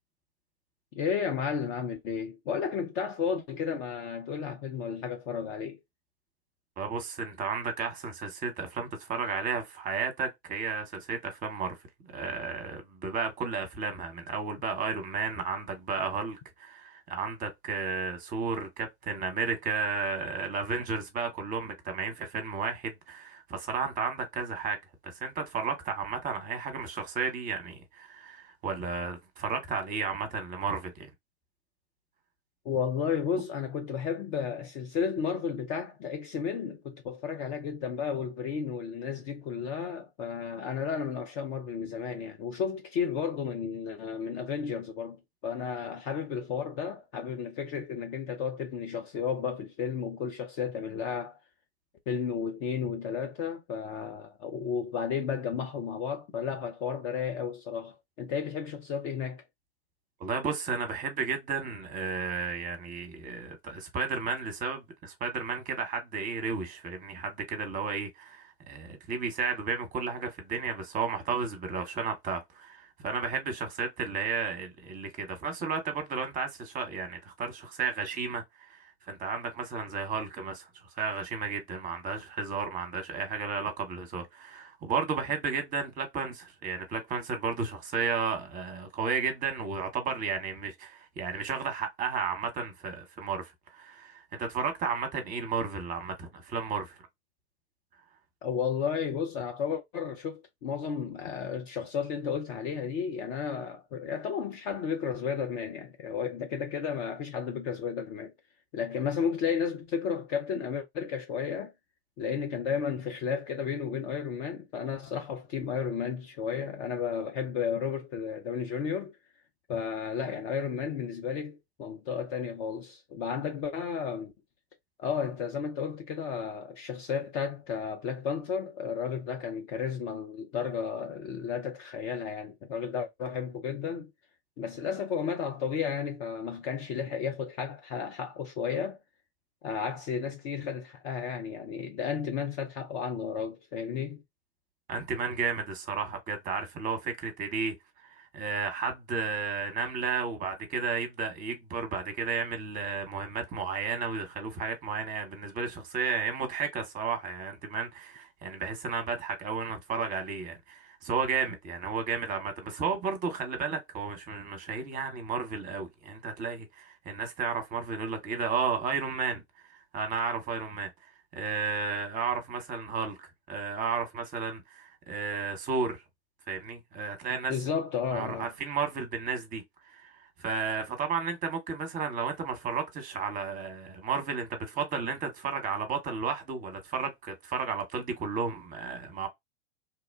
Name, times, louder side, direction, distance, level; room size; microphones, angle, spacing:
voice 1, 0.9-5.8 32.7-51.4 52.1-59.4 98.4-108.3 108.7-111.7 112.2-119.2 119.7-124.3 125.0-134.1 134.6-139.0 139.6-144.2 177.5-178.5, left 7 dB, 30° left, 0.4 m, -33 dB
voice 2, 6.8-11.8 12.1-31.1 60.2-80.7 80.9-97.0 144.9-147.7 148.2-169.4 169.9-170.9 171.3-176.0 176.5-177.5 178.1-179.6 180.0-180.1 180.4-189.3, right 5 dB, 25° right, 0.8 m, -33 dB
2.9 x 2.1 x 2.3 m
figure-of-eight pair, 100°, 32 cm